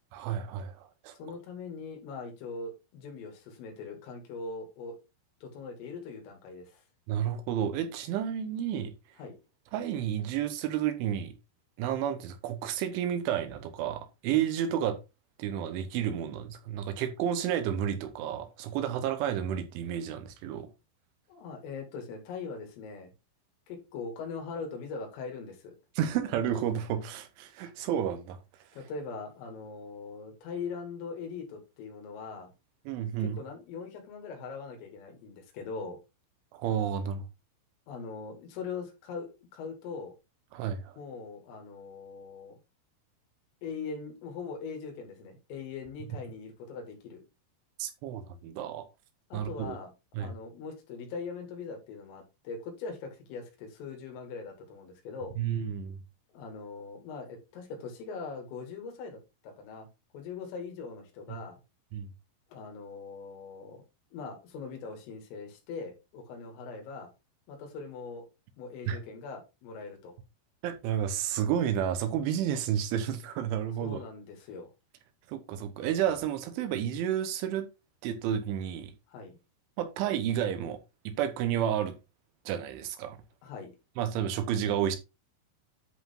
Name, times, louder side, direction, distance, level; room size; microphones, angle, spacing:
voice 1, 0.1-1.1 7.1-8.9 9.7-11.3 11.8-15.0 15.4-20.7 26.0-28.4 32.9-33.4 36.5-37.2 40.5-41.0 47.8-48.9 49.3-49.8 50.2-50.3 55.4-56.0 61.3-61.4 61.9-62.1 68.9-69.0 70.6-74.0 75.3-77.7 78.0-78.9 79.8-80.8 81.0-82.0 82.5-83.2 84.0-85.0, right 9 dB, 75° right, 3.2 m, -31 dB
voice 2, 1.2-5.0 5.4-6.8 9.2-9.4 21.3-23.1 23.7-25.8 28.7-32.5 33.2-36.0 37.9-40.1 41.0-42.6 43.6-47.2 49.3-49.9 50.2-55.4 56.3-59.9 60.1-61.6 62.5-63.8 64.1-67.1 67.5-68.3 68.6-70.2 73.8-74.7 79.1-79.4 83.4-83.7, left 4 dB, 80° left, 4.8 m, -41 dB
10.5 x 5.1 x 3.8 m
omnidirectional pair, 5.8 m